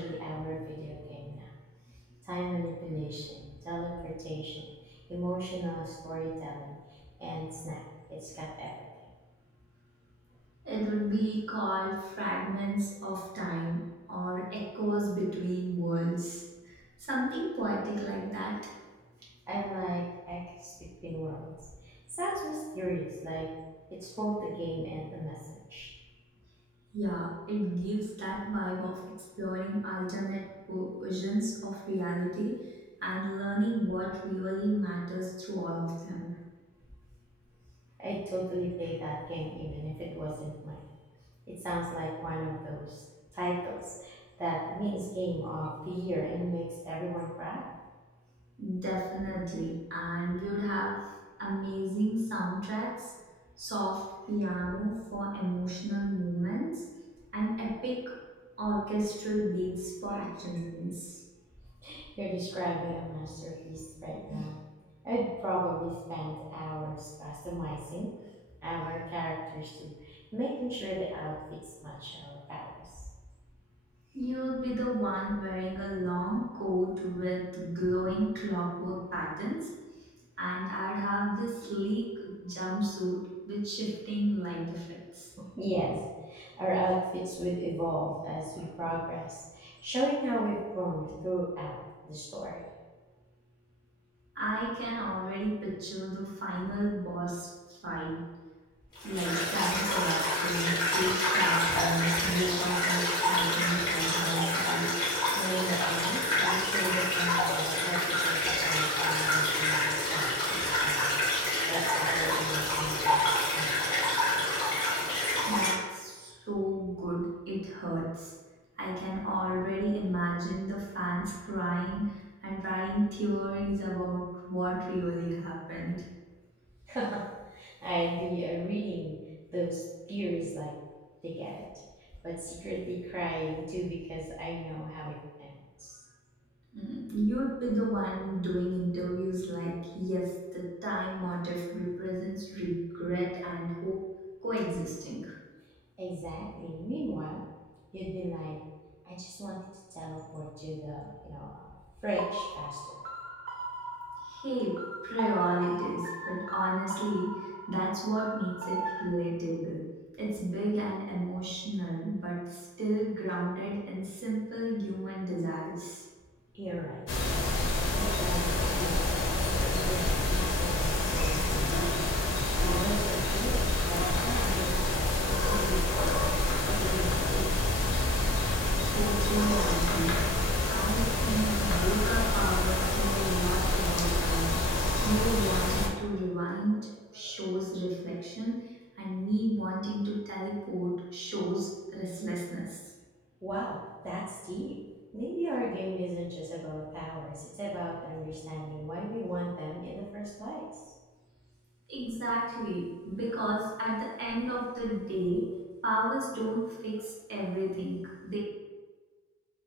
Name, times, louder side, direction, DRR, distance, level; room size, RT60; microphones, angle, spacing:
voice 1, 0.0-1.5 2.2-6.8 7.2-7.8 8.1-8.9 19.5-21.5 21.8-23.5 23.9-25.9 38.0-40.9 41.5-43.0 43.3-47.7 60.1-60.3 61.8-64.6 65.0-68.1 68.6-72.9 85.4-92.6 105.3-111.2 111.4-113.2 113.5-114.1 126.9-129.2 129.5-130.7 131.2-131.7 132.2-135.9 146.0-147.4 147.9-148.6 149.0-149.6 149.9-151.7 152.0-152.9 166.5-167.1 167.9-172.0 172.6-175.1 175.5-177.5 193.4-194.7 195.1-200.6, right 1 dB, 15° right, -9 dB, 0.4 m, -36 dB
voice 2, 10.6-13.8 14.1-16.8 17.1-18.7 26.9-32.6 33.0-36.4 48.6-51.0 51.4-53.1 53.6-56.8 57.3-58.1 58.6-61.2 64.3-64.4 74.1-79.6 80.4-83.2 83.5-85.3 94.3-98.3 99.0-105.0 115.5-118.3 118.8-126.0 136.7-144.0 144.4-145.3 154.2-154.8 155.0-159.9 160.2-166.0 171.8-171.9 178.8-180.3 180.7-184.6 185.0-192.8 201.9-208.4, right 1 dB, 50° right, -6 dB, 0.8 m, -33 dB
sound 1, 99.0-115.7, left 1 dB, 25° left, 0.6 m, -28 dB
sound 2, 152.2-159.0, right 2 dB, 80° right, 0.4 m, -38 dB
sound 3, 167.1-185.9, left 2 dB, 80° left, 0.4 m, -28 dB
2.4 x 2.1 x 2.9 m, 1.3 s
head